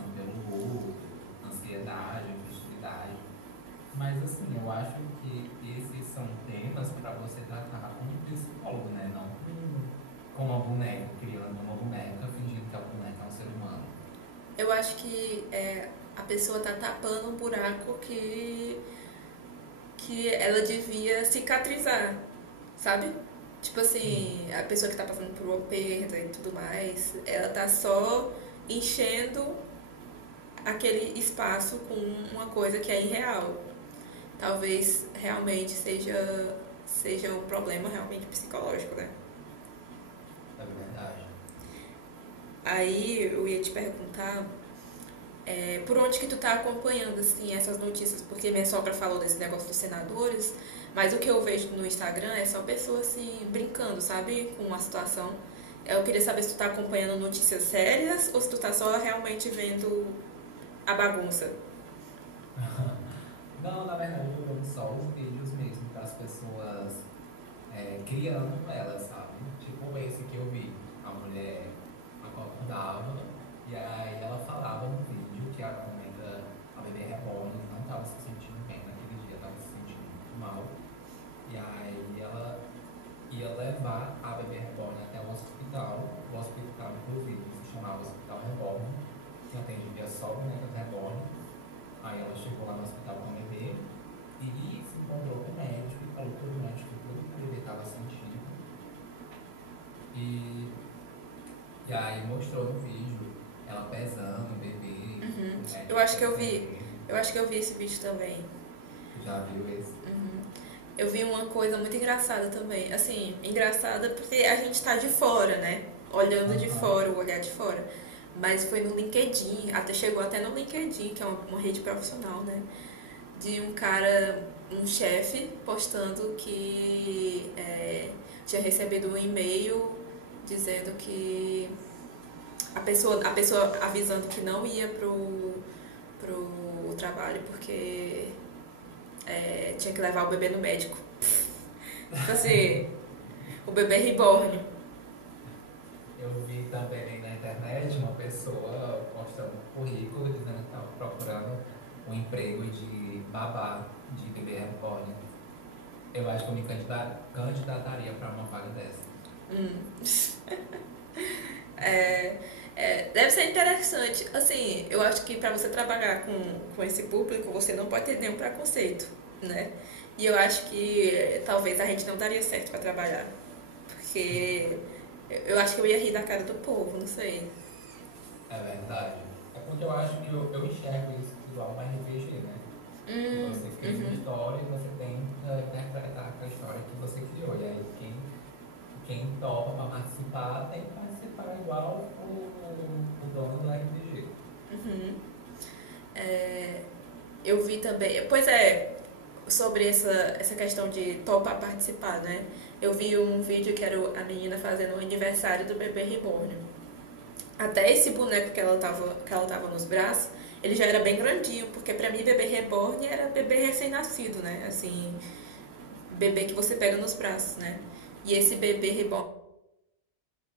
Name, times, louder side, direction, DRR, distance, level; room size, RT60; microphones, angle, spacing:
voice 1, 0.0-3.5 3.9-9.9 10.3-13.9 24.0-24.2 40.6-41.3 62.6-67.0 67.7-71.7 72.2-73.3 73.6-80.7 81.5-82.6 83.3-89.0 89.5-91.3 92.0-93.9 94.4-98.6 100.1-100.8 101.5-101.6 101.8-103.4 103.7-105.9 106.1-107.1 109.1-109.9 116.4-117.0 142.1-142.8 143.2-143.6 144.3-144.5 145.4-145.6 146.2-155.2 155.7-155.8 156.1-159.2 161.8-162.2 174.3-174.7 178.5-182.6 183.3-188.5 188.9-194.3, right 1 dB, 25° left, -1 dB, 1.7 m, -36 dB
voice 2, 14.6-15.8 16.3-17.7 18.1-18.7 20.1-21.2 21.5-22.1 22.9-23.1 23.8-24.8 25.4-26.2 26.6-26.9 27.3-28.2 28.7-29.5 30.7-31.1 31.4-31.6 31.9-33.5 34.4-34.8 35.2-36.5 37.0-38.0 38.5-38.8 42.7-43.9 44.2-44.4 45.5-47.9 48.4-49.5 49.9-50.4 51.0-55.3 55.9-57.3 57.7-58.2 58.6-60.1 60.9-61.3 105.4-105.6 105.9-106.6 107.1-108.4 110.1-110.3 111.0-115.8 116.1-117.8 118.4-122.0 122.2-122.6 123.4-124.3 124.7-125.4 125.7-128.0 128.5-128.7 129.0-129.9 130.7-130.8 131.1-131.6 132.9-135.5 136.3-137.4 137.7-138.2 139.3-139.7 140.0-140.8 141.3-141.4 142.3-142.8 143.8-144.6 159.5-159.7 160.1-160.3 161.2-161.4 161.8-162.3 162.8-166.5 166.8-167.4 167.7-168.5 168.8-168.9 169.4-169.6 170.2-172.4 172.8-173.2 174.2-174.7 175.3-176.2 176.7-177.4 183.1-184.1 194.8-195.1 196.2-196.7 197.5-198.8 199.5-200.3 200.6-201.7 202.0-202.4 202.8-206.4 207.6-210.1 210.6-211.6 212.0-215.1 216.2-217.7 218.3-219.2, right 5 dB, 65° right, 6 dB, 1.0 m, -28 dB
7.5 x 6.0 x 3.0 m, 0.85 s
omnidirectional pair, 1.2 m